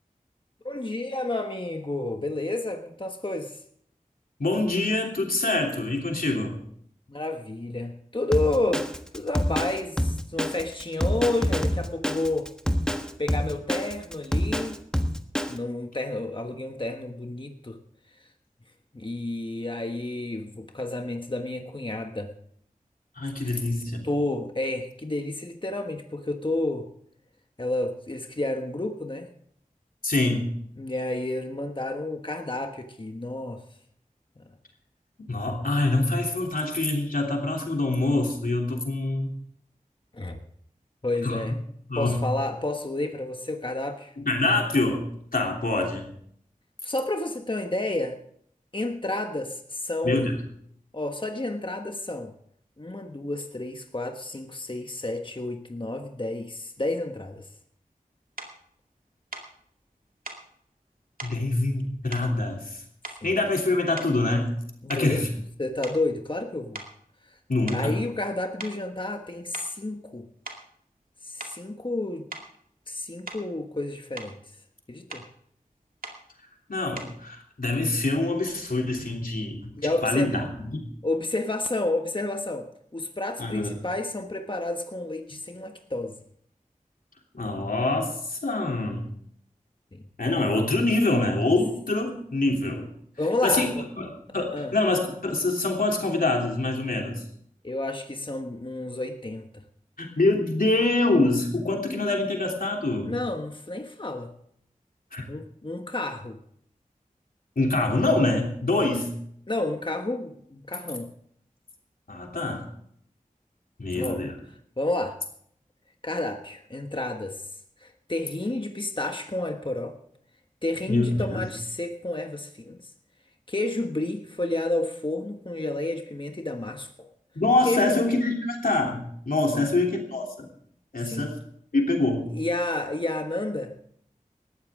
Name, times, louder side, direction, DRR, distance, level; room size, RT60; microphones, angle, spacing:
voice 1, 0.6-3.6 7.1-8.9 9.1-12.5 13.2-14.8 15.5-17.8 18.1-18.2 18.9-22.3 23.4-23.6 24.0-26.9 27.6-29.3 30.8-33.6 34.4-34.5 40.1-40.4 41.0-41.6 41.9-44.2 46.8-48.2 48.7-50.2 50.9-52.3 52.8-57.5 63.1-63.3 64.8-65.2 65.6-66.8 67.3-67.4 67.7-70.3 71.2-72.3 72.9-74.4 74.9-75.2 79.7-80.3 81.0-86.2 89.9-90.0 93.2-93.8 94.5-94.7 97.6-99.6 103.0-104.3 105.3-106.4 108.9-109.0 109.5-111.1 113.9-114.2 114.8-115.2 116.0-117.5 117.8-120.0 120.6-122.9 123.5-127.1 127.6-128.0 129.5-129.7 131.0-131.3 132.3-133.7, left 2 dB, 35° left, 5 dB, 1.3 m, -30 dB
voice 2, 4.4-6.6 23.2-24.0 30.0-30.5 35.3-39.3 41.2-41.4 41.9-42.2 44.2-45.0 45.3-46.1 50.0-50.4 61.2-62.8 63.2-64.5 64.9-65.3 67.5-67.9 76.7-79.7 80.0-80.8 83.4-83.7 87.3-89.1 90.2-92.9 93.4-97.2 100.0-103.1 105.1-105.2 107.5-109.1 112.1-112.6 113.8-114.3 120.9-121.4 127.3-130.5 130.9-131.3 131.7-132.3, left 2 dB, 85° left, 1 dB, 3.1 m, -25 dB
Drum kit, 8.3-15.6, equal, 5° left, 1.3 m, -26 dB
sound 1, 58.4-58.6 59.3-59.5 60.2-60.5 61.2-61.4 62.1-62.7 63.0-63.4 63.9-64.3 64.9-66.5 66.7-67.0 67.7-67.9 68.6-68.8 69.3-69.8 70.4-70.7 71.4-71.6 72.3-72.5 73.3-73.5 73.9-74.4 75.1-75.3 76.0-76.2 76.9-77.2, right 2 dB, 85° right, 2.3 m, -41 dB
19.0 x 14.5 x 3.7 m, 0.66 s
wide cardioid pair, 45°, 14 cm